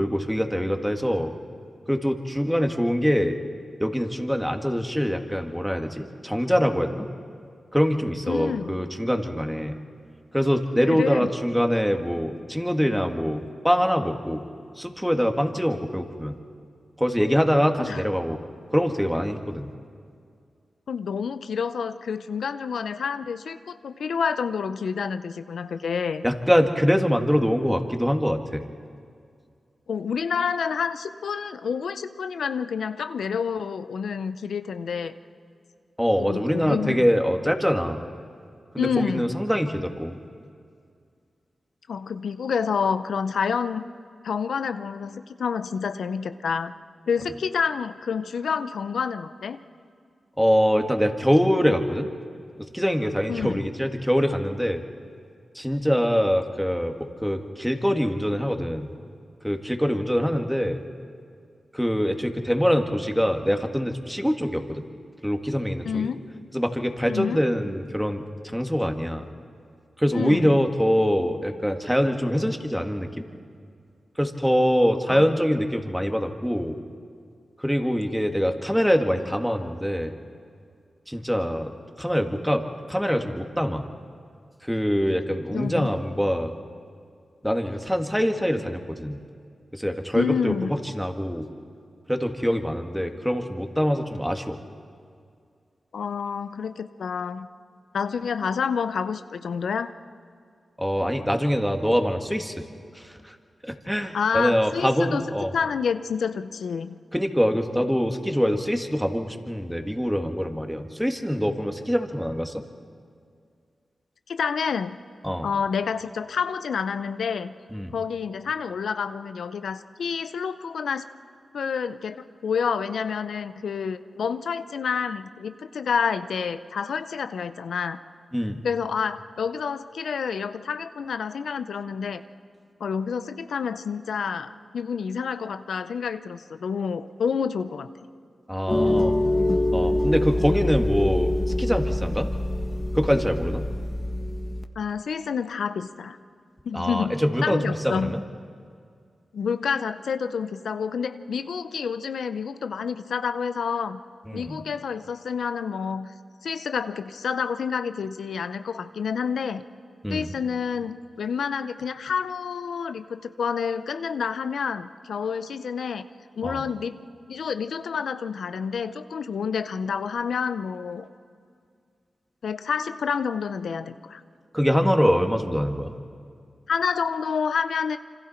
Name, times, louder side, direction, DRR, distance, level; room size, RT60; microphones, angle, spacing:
voice 1, 0.0-1.3 1.9-3.4 3.8-7.1 7.7-9.8 10.3-14.4 14.8-16.3 17.0-18.4 18.7-19.7 26.2-28.6 36.0-38.0 38.7-40.2 50.4-52.1 52.6-54.8 55.5-58.9 59.4-60.8 61.7-64.8 65.2-66.1 66.5-69.2 70.0-73.1 74.2-76.8 77.6-80.1 81.1-81.7 82.0-82.6 82.9-83.8 84.6-86.5 87.4-89.2 89.7-91.5 92.1-94.6 100.8-102.5 102.9-103.4 103.6-105.5 107.1-112.6 115.2-115.5 117.7-117.9 128.3-128.6 138.5-139.1 139.7-141.3 141.6-142.3 142.9-143.7 146.7-148.2 154.3-154.6 160.0-160.3 166.4-166.6 174.5-175.9, equal, ahead, 4 dB, 2.2 m, -24 dB
voice 2, 8.3-8.8 10.8-11.3 17.8-18.0 20.9-26.2 29.9-35.1 36.2-37.0 38.8-39.3 41.9-43.9 44.2-46.7 47.1-49.6 53.3-53.6 65.8-66.3 67.1-67.4 70.1-70.6 75.1-75.3 77.8-77.9 85.5-85.9 90.1-90.8 95.9-97.5 97.9-99.9 104.1-107.0 114.3-115.0 115.4-117.5 117.9-121.1 121.5-128.0 128.6-132.2 132.8-137.9 144.8-146.2 146.6-147.2 147.4-148.1 149.3-154.0 154.3-156.1 156.4-159.6 160.1-166.1 166.4-171.1 172.4-174.2 176.7-178.0, left 6 dB, 85° left, 11 dB, 0.6 m, -28 dB
sound 1, 138.7-144.6, left 1 dB, 30° left, 1.5 m, -25 dB
27.0 x 25.5 x 4.4 m, 2.2 s
cardioid pair, 45°, 0 cm